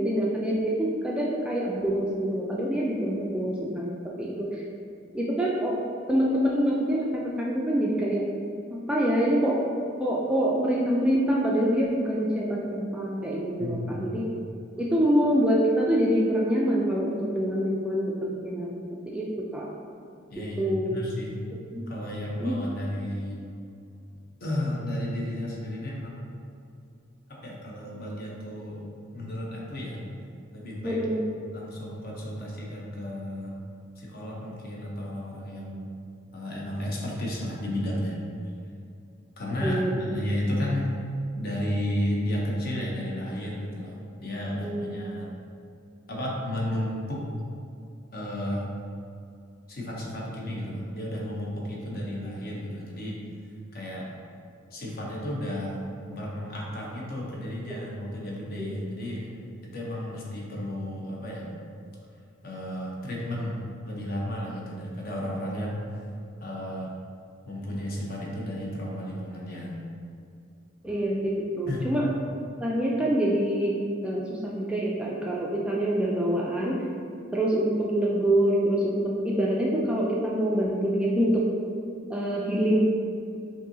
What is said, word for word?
Jadi dapetnya dia tuh kadang kayak bolos gitu loh, padahal dia juga nggak bolos banget seperti itu. Itu kan kok temen-temen maksudnya rekan-rekanku kan jadi kayak, "Apa ya, ini kok kok kok merintah-merintah padahal dia bukan siapa-siapa," kayak gitu loh, Kak. Jadi itu membuat kita tuh jadi kurang nyaman kalau untuk dalam lingkungan bekerja, seperti itu, Kak, Iya iya, gitu. bener sih. Kalau yang Mhm, bawaan dari, eee, dari dirinya sendiri memang, apa ya, kalau bagian tuh menurut aku ya, lebih baik mhm, langsung konsultasikan ke psikolog mungkin atau orang-orang yang, eee, emang ekspertis lah di bidangnya. Karena, iya, eee, ya itu kan dari dia kecil ya, dari lahir gitu loh, dia udah mhm, punya apa, menumpuk, eee, sifat-sifat gini gitu loh. Dia udah memupuk itu dari lahir gitu. Jadi kayak sifatnya tuh udah berakar gitu ke dirinya waktu dia gede. Jadi itu emang mesti perlu apa ya, eh, treatment lebih lama lah gitu daripada orang-orang yang eh, mempunyai sifat itu dari trauma lingkungannya. iya sih betul. Cuma kesannya kan jadi, eee, susah juga ya, Kak, kalau misalnya udah bawaan, terus untuk negur, terus untuk ibaratnya tuh kalau kita mau bantu dia untuk, eee, healing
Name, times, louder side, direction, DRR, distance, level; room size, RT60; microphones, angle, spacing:
voice 1, 0.0-4.6 5.1-5.8 6.1-8.2 8.7-9.6 10.0-14.3 14.8-18.7 19.1-19.7 20.6-20.9 21.7-21.8 22.4-22.5 30.8-31.2 39.5-39.9 44.6-44.9 51.5-51.6 70.8-72.1 72.6-73.8 74.0-76.8 77.3-81.4 82.1-82.8, equal, 5° right, -4 dB, 0.3 m, -25 dB
voice 2, 13.6-14.0 20.3-21.4 21.9-23.4 24.4-26.3 27.3-28.8 29.1-30.0 30.5-31.0 31.5-33.6 34.0-35.9 36.3-38.2 39.4-40.9 41.3-45.3 46.1-47.2 48.1-48.6 49.7-53.2 53.7-54.1 54.7-55.8 56.1-59.3 59.6-61.5 62.4-63.6 63.9-66.0 66.4-66.9 67.5-69.8 71.7-71.9, left 1 dB, 50° left, -3 dB, 0.8 m, -33 dB
5.6 x 2.7 x 2.7 m, 2.5 s
head